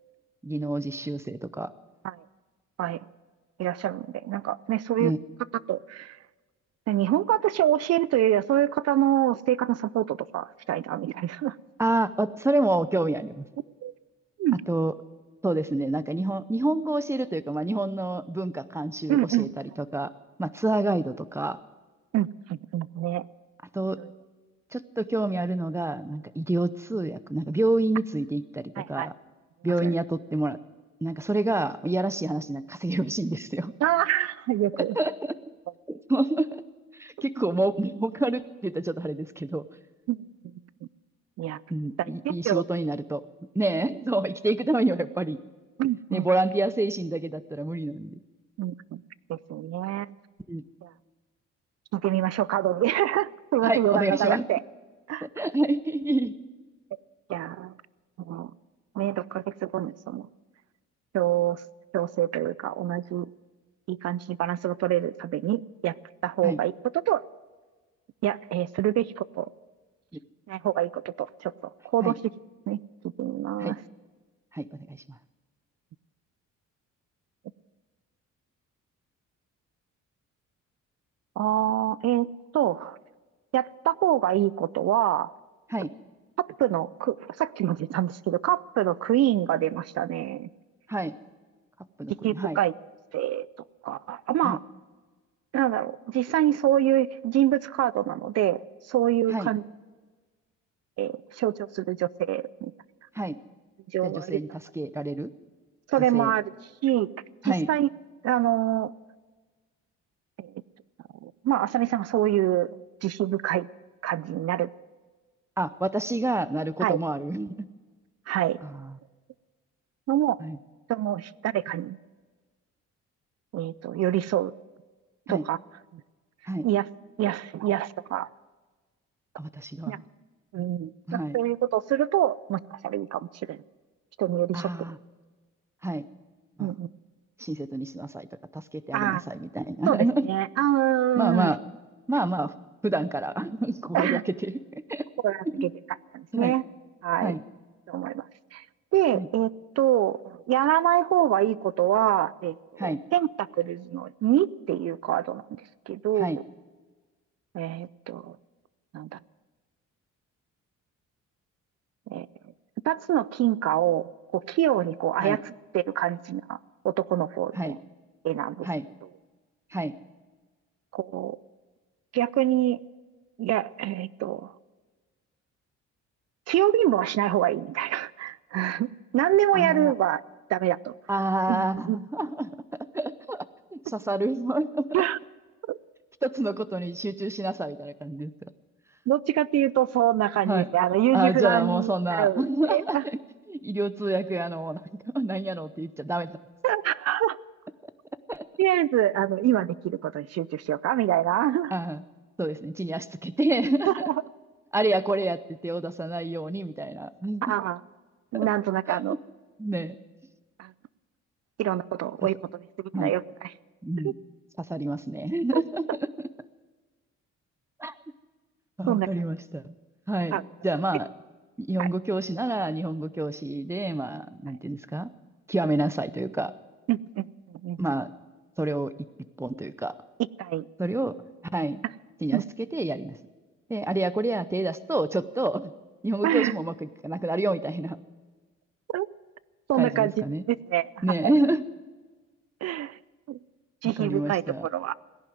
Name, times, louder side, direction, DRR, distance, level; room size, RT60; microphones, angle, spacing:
voice 1, 0.4-1.7 5.0-5.2 11.8-13.5 14.7-14.9 15.4-20.1 20.4-21.6 23.7-24.0 24.7-29.1 29.6-30.6 31.0-33.7 34.8-35.4 35.9-36.6 37.0-39.6 41.7-43.2 43.5-45.4 46.1-48.1 50.5-50.6 53.6-54.4 55.2-56.4 66.4-66.6 72.0-72.1 73.6-73.7 74.5-75.0 85.7-85.9 90.9-91.1 92.0-92.6 94.4-94.6 99.3-99.5 103.2-103.4 104.0-104.5 104.8-105.3 106.1-106.3 107.4-107.7 115.6-117.5 118.6-118.9 120.4-120.6 125.3-125.4 126.5-126.6 129.4-130.0 131.1-131.4 134.5-135.0 135.8-136.1 136.6-136.7 137.4-138.3 138.5-140.3 141.2-141.6 142.1-142.5 142.8-145.0 145.5-145.6 146.3-146.6 147.2-147.4 149.1-149.3 152.8-153.0 156.2-156.4 165.2-165.4 167.6-167.7 168.6-168.9 169.7-169.9 179.5-179.9 181.1-182.5 182.9-183.4 183.7-185.0 186.2-188.3 190.4-190.7 191.1-193.2 193.5-196.4 198.3-198.4 201.7-202.0 202.4-203.9 204.7-207.5 208.3-208.5 208.9-209.0 209.6-209.9 212.9-213.1 213.8-214.1 214.6-216.3 217.8-217.9 218.8-219.7 220.1-220.4 220.6-221.1 221.6-225.1 225.5-226.5 227.8-228.1 228.6-228.9 229.4-229.9 230.8-231.2 231.5-231.8 232.2-233.2 233.7-235.7 236.0-238.0 239.8-240.4 241.0-241.7 244.0-244.7, right 2 dB, 10° right, 15 dB, 0.7 m, -28 dB
voice 2, 3.6-5.1 5.7-6.2 6.9-11.5 13.8-13.9 14.4-14.6 19.1-19.5 22.1-23.2 24.0-24.1 28.8-29.1 29.8-29.9 33.8-35.0 40.1-40.2 41.4-41.6 42.0-42.6 45.8-46.3 48.6-49.0 49.3-50.1 50.8-50.9 51.9-54.6 55.1-55.3 57.3-57.7 58.3-58.5 59.0-60.3 61.1-61.6 61.9-63.3 63.9-65.9 66.2-66.7 67.1-67.2 68.2-69.5 70.5-71.5 71.8-72.1 72.7-72.8 73.2-73.8 81.4-82.3 82.5-83.0 83.5-85.3 86.4-90.5 92.2-92.7 93.1-93.5 93.8-94.6 95.5-98.6 98.9-99.6 101.0-102.7 103.9-104.4 105.9-106.5 106.8-107.1 107.4-107.9 108.2-108.9 110.4-110.5 111.2-113.7 114.0-114.7 116.8-117.0 118.3-118.6 120.1-120.4 120.9-122.0 123.5-124.5 125.3-125.6 126.6-126.8 127.2-128.3 129.9-130.0 130.5-133.6 134.2-134.7 136.6-136.9 138.9-139.2 139.9-141.5 143.9-144.2 145.2-145.7 146.1-146.6 147.0-147.3 147.9-148.6 148.9-149.5 149.8-152.6 152.8-155.6 155.9-156.3 157.5-158.3 158.9-159.2 162.1-162.3 162.9-166.6 166.8-167.8 168.2-168.7 170.9-171.4 172.1-172.8 173.4-174.5 176.5-178.9 179.1-180.2 180.5-180.9 181.5-182.0 184.9-185.2 185.7-185.8 189.1-192.4 192.7-193.0 196.6-197.4 198.6-201.7 203.8-204.2 207.4-207.8 208.3-209.2 210.6-210.7 211.6-213.5 215.5-215.6 218.9-219.1 220.3-220.4 221.8-221.9 226.9-227.3 227.6-227.8 230.4-230.7 232.3-232.4 236.2-236.6 238.9-239.1 239.7-240.9 241.2-241.3 242.6-243.0 243.3-243.4 243.8-244.9, right 13 dB, 55° right, 22 dB, 0.5 m, -25 dB
17.5 x 11.0 x 7.7 m, 1.3 s
cardioid pair, 90°, 30 cm